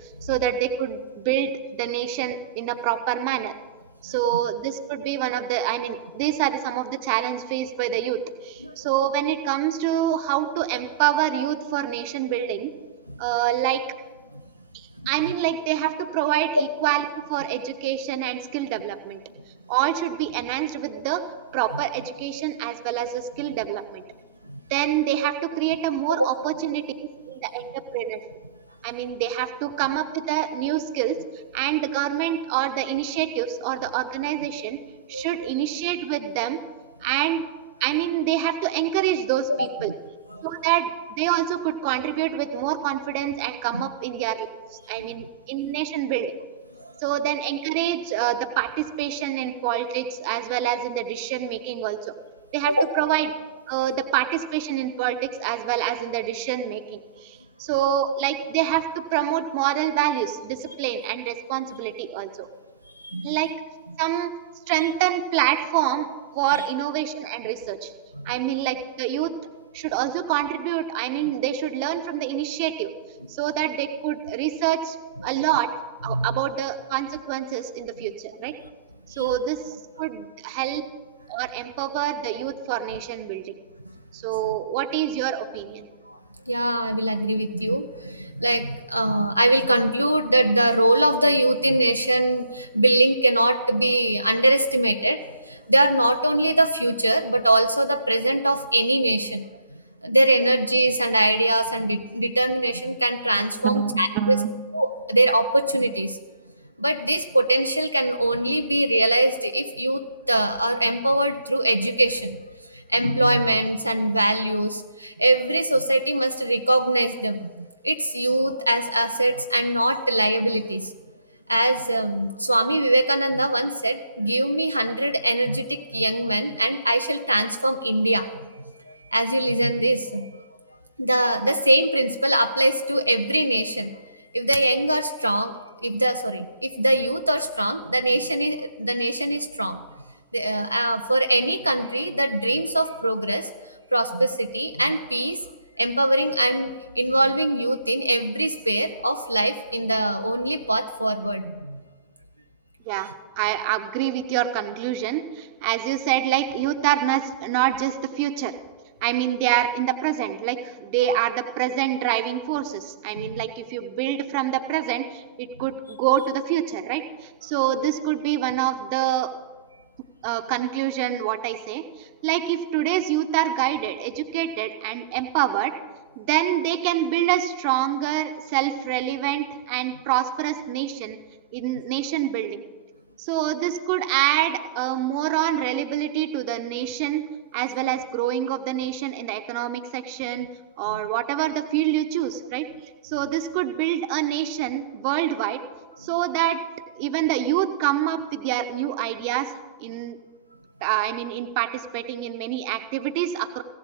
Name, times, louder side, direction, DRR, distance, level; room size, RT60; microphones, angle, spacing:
voice 1, 0.2-3.5 4.0-12.7 13.2-13.8 14.7-19.2 19.7-21.2 21.5-24.0 24.7-26.8 27.3-28.2 28.8-31.2 31.5-34.8 35.1-36.6 37.0-37.4 37.8-39.9 40.4-44.5 44.9-46.3 47.0-52.1 52.5-53.3 53.7-62.5 63.2-63.5 64.0-64.3 64.7-66.1 66.3-67.9 68.3-69.3 69.7-72.9 73.3-75.0 75.2-75.7 76.0-78.5 79.1-80.8 81.3-83.5 84.1-85.9 103.6-104.5 131.4-131.6 152.9-158.5 159.0-167.0 167.4-169.3 170.2-175.7 176.2-181.2 181.5-182.6 183.2-187.2 187.5-190.5 190.8-192.7 193.0-195.6 196.0-196.6 197.0-199.5 199.8-200.2 200.8-203.6, right 12 dB, 45° right, 9 dB, 1.0 m, -26 dB
voice 2, 35.1-35.5 40.3-40.4 45.0-45.1 46.8-46.9 52.7-52.8 63.0-63.4 68.2-68.3 76.1-76.4 79.2-79.3 86.1-86.2 86.5-95.2 95.5-99.4 100.0-104.4 104.7-106.2 106.8-110.0 110.3-112.4 112.7-120.9 121.5-128.3 128.9-130.3 131.0-133.9 134.3-139.8 140.3-143.5 143.9-145.4 145.8-146.7 147.0-151.8 163.2-163.4, right 1 dB, 90° right, 6 dB, 0.5 m, -22 dB
16.0 x 7.9 x 8.4 m, 1.4 s
figure-of-eight pair, 90°, 0 cm